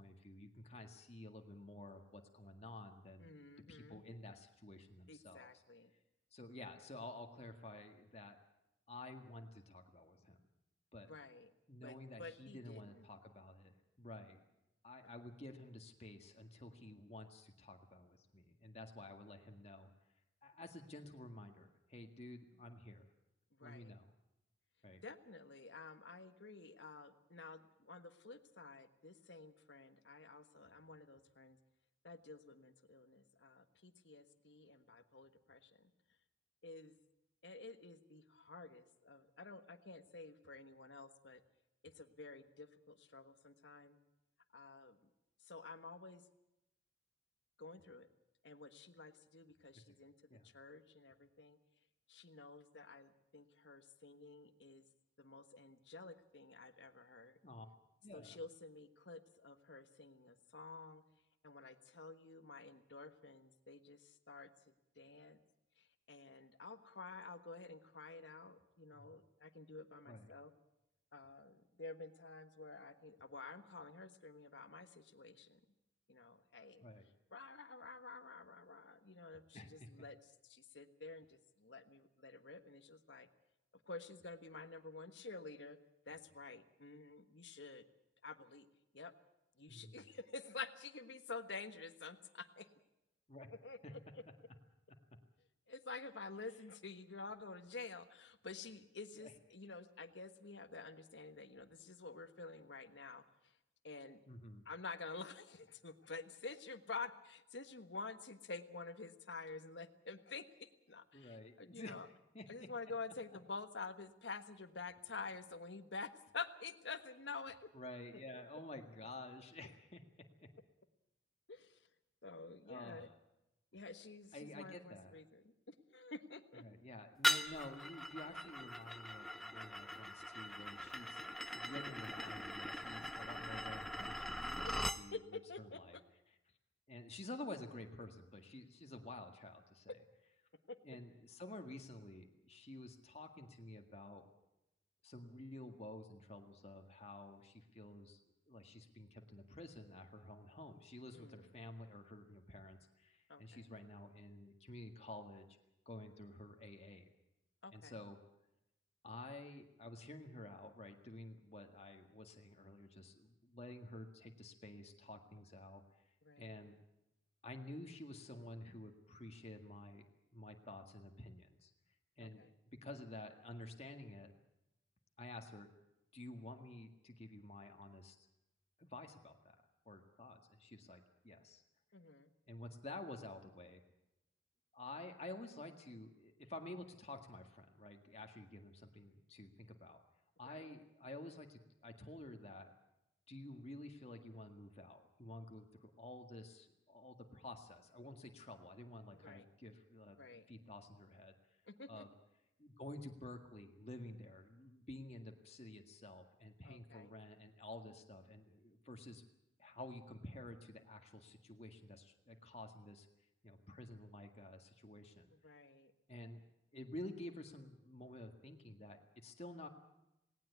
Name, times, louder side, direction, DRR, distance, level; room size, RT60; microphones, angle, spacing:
voice 1, 0.0-3.3 3.7-5.5 6.3-8.4 8.9-10.5 10.9-11.1 11.7-14.4 14.8-19.9 20.4-23.1 23.6-24.1 24.8-25.0 49.9-50.0 50.3-50.5 57.4-57.7 58.0-58.4 68.9-69.1 70.1-70.4 76.8-77.1 79.5-79.9 89.7-90.0 93.3-93.5 93.8-93.9 99.2-99.3 104.3-104.7 111.1-111.9 112.3-112.7 117.7-120.0 120.4-120.5 122.7-123.1 124.3-125.2 126.5-135.2 135.6-136.0 136.9-139.9 140.8-144.3 145.0-148.2 148.5-155.5 155.9-157.1 157.7-158.2 159.0-165.8 166.4-166.8 167.4-170.1 170.3-171.7 172.2-172.5 172.8-174.3 175.2-175.7 176.1-178.2 178.8-179.6 179.9-181.6 182.5-183.8 184.7-190.0 190.4-192.7 193.3-201.3 201.9-202.1 202.6-209.3 209.6-213.1 213.4-215.3 216.1-216.4 216.7-219.7, left 1 dB, 35° left, 5 dB, 1.9 m, -52 dB
voice 2, 3.2-4.0 5.1-5.9 11.1-11.5 11.8-13.0 15.0-15.1 23.5-23.9 25.0-31.6 32.0-35.9 36.6-37.0 37.4-41.4 41.8-44.0 44.5-45.0 45.4-46.2 47.6-48.1 48.4-50.1 50.4-51.6 52.1-54.8 55.2-57.4 58.1-61.0 61.4-64.5 64.9-65.4 65.8-70.5 71.1-75.6 76.1-76.8 77.3-80.2 80.4-83.3 83.8-85.8 86.1-87.8 88.2-88.7 88.9-89.1 89.6-92.7 93.6-94.2 95.7-103.6 103.8-104.2 104.6-112.1 112.5-117.7 118.3-118.4 121.5-121.9 122.2-123.1 123.7-126.6 135.1-135.8 140.7-140.8 151.1-151.5 153.3-153.7 157.6-158.0 166.2-166.5 172.2-172.5 181.9-182.3 190.4-190.7 199.1-199.5 200.2-200.5 201.6-202.1 206.6-207.1 215.3-215.9, left 4 dB, 90° left, 11 dB, 1.3 m, -50 dB
sound 1, 127.2-135.0, equal, ahead, 0.7 m, -41 dB
18.5 x 18.5 x 8.2 m, 0.85 s
head